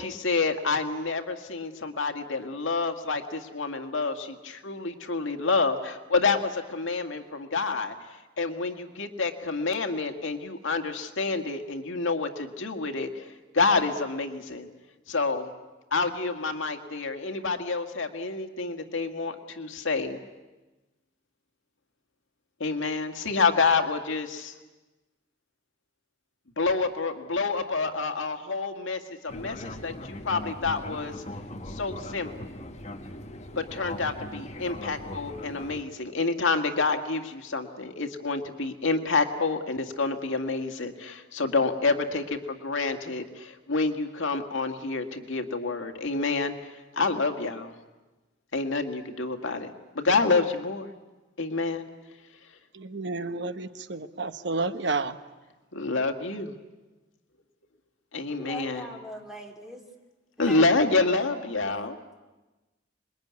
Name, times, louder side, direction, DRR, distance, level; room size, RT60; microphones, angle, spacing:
voice 1, 0.0-7.9 8.4-13.2 13.5-14.7 15.1-15.5 15.9-20.2 22.6-24.5 26.6-31.1 31.7-32.3 33.6-46.6 47.0-47.7 48.5-50.9 51.4-51.9 55.7-56.5 58.1-58.8 60.4-62.0, left 3 dB, 85° left, 6 dB, 1.9 m, -28 dB
Fixed-wing aircraft airplane, 29.3-35.8, left 1 dB, 35° left, 1.3 m, -40 dB
voice 2, 52.7-55.2, right 3 dB, 65° right, 10 dB, 1.0 m, -31 dB
voice 3, 58.3-59.8 60.4-61.6, left 1 dB, ahead, 1 dB, 2.6 m, -42 dB
26.5 x 21.5 x 9.6 m, 1.1 s
head